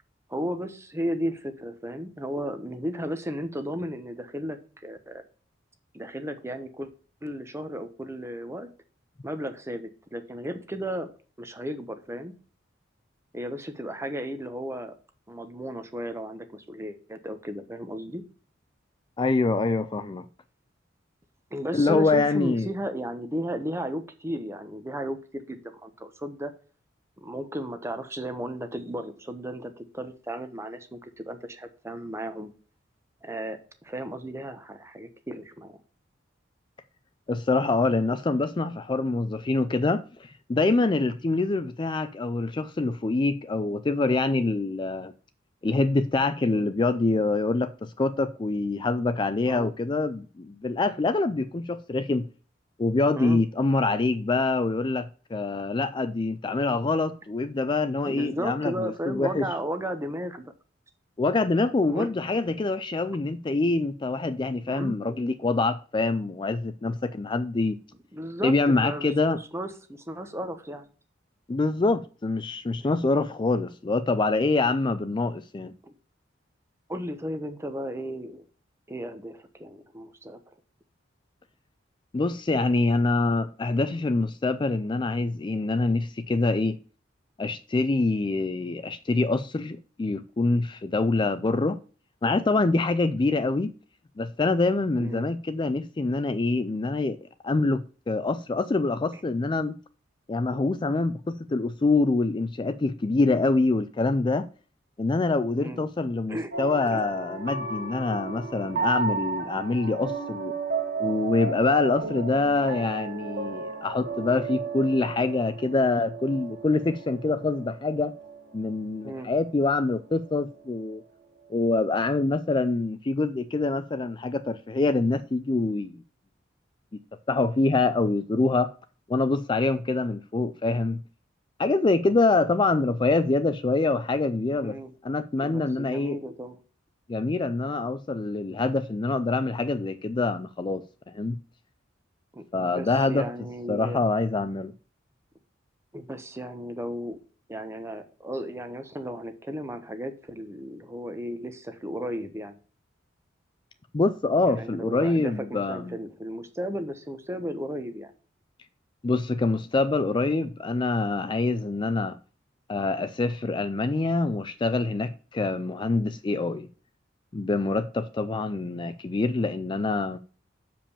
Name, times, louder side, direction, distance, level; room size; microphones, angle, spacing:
voice 1, 0.3-5.2 5.9-6.9 7.2-8.7 9.2-11.1 11.4-12.3 13.3-14.9 15.3-18.2 21.5-26.5 27.2-32.5 33.2-35.8 46.5-46.7 49.5-49.7 53.1-53.4 58.0-60.5 61.9-62.1 64.7-65.0 68.1-70.9 72.8-72.9 75.8-75.9 76.9-78.4 78.9-80.4 95.0-95.3 99.1-99.2 105.5-105.8 106.3-106.5 106.9-107.0 119.0-119.3 134.6-134.9 135.4-136.6 142.3-144.0 145.9-147.2 147.5-152.6 154.4-158.1, equal, 15° right, 1.0 m, -34 dB
voice 2, 19.2-20.2 21.7-22.7 37.3-45.1 45.6-52.2 52.8-59.5 61.2-67.8 68.4-69.4 71.5-75.7 82.1-86.8 87.4-91.8 92.2-93.7 94.2-97.2 97.4-99.7 100.3-104.5 105.0-110.5 111.0-118.1 118.5-121.0 121.5-126.0 127.3-128.7 129.1-131.0 131.6-134.8 135.0-136.2 137.1-141.4 142.5-143.3 143.7-144.7 153.9-155.9 159.0-162.2 162.7-166.7 167.3-170.2, left 3 dB, 25° left, 0.4 m, -25 dB
sound 1, 106.5-120.8, right 4 dB, 50° right, 2.2 m, -34 dB
7.0 x 5.1 x 7.0 m
head